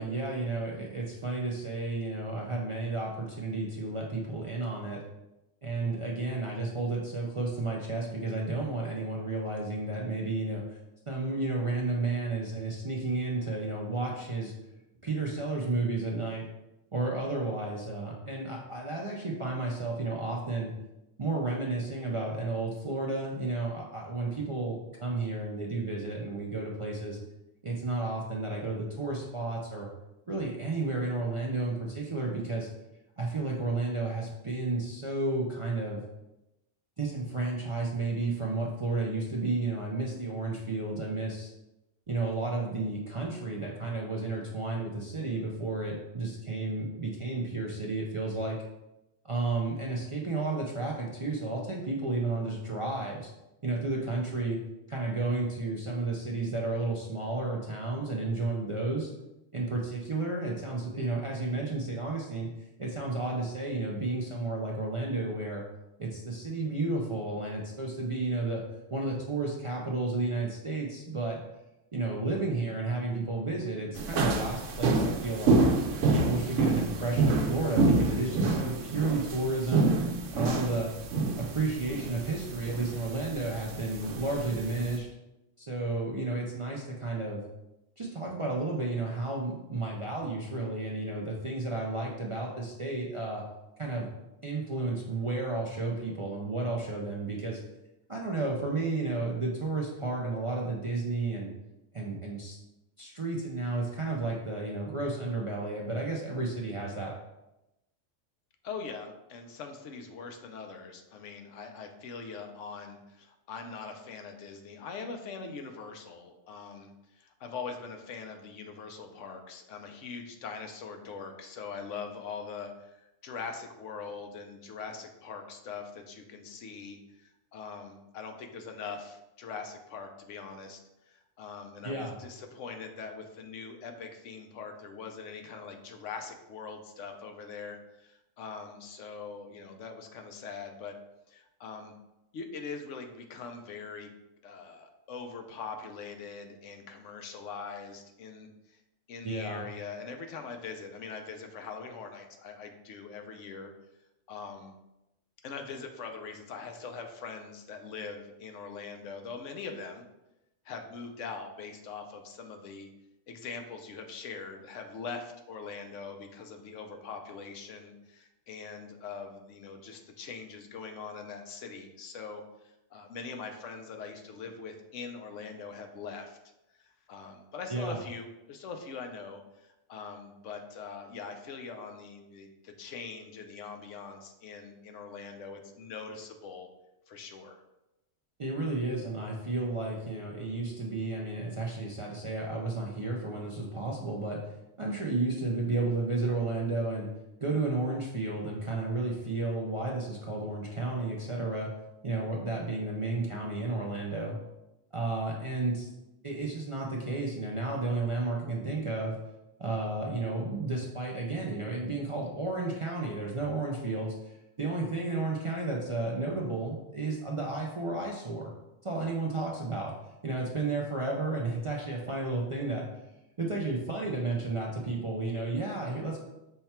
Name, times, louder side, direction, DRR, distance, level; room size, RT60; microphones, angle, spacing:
voice 1, 0.0-5.0 5.6-10.8 11.1-14.5 15.0-16.4 16.9-20.7 21.2-27.2 27.6-29.9 30.3-32.7 33.2-36.0 37.0-41.5 42.1-48.6 49.2-53.3 53.6-54.6 54.9-59.1 59.5-62.5 62.8-65.6 66.0-68.6 68.9-71.4 71.9-75.6 76.1-79.9 80.3-80.9 81.4-85.1 85.6-87.4 88.0-93.4 93.8-94.1 94.4-97.6 98.1-101.5 101.9-102.6 103.0-107.1 131.8-132.2 149.2-149.7 177.7-178.0 188.4-194.4 194.8-197.1 197.4-201.7 202.0-204.4 204.9-205.9 206.2-209.2 209.6-218.5 218.8-219.9 220.2-222.8 223.4-226.2, right 2 dB, 45° right, -3 dB, 0.4 m, -32 dB
sound 1, 74.0-85.0, right 3 dB, 80° right, 0.9 m, -28 dB
voice 2, 108.6-116.9 117.1-130.8 131.1-141.0 141.3-141.9 142.3-144.1 144.4-148.5 149.1-153.7 154.3-154.7 155.4-160.0 160.6-162.9 163.3-176.4 176.8-186.7 187.1-187.6, left 5 dB, 85° left, 5 dB, 1.0 m, -42 dB
5.6 x 2.2 x 4.2 m, 0.93 s
omnidirectional pair, 1.3 m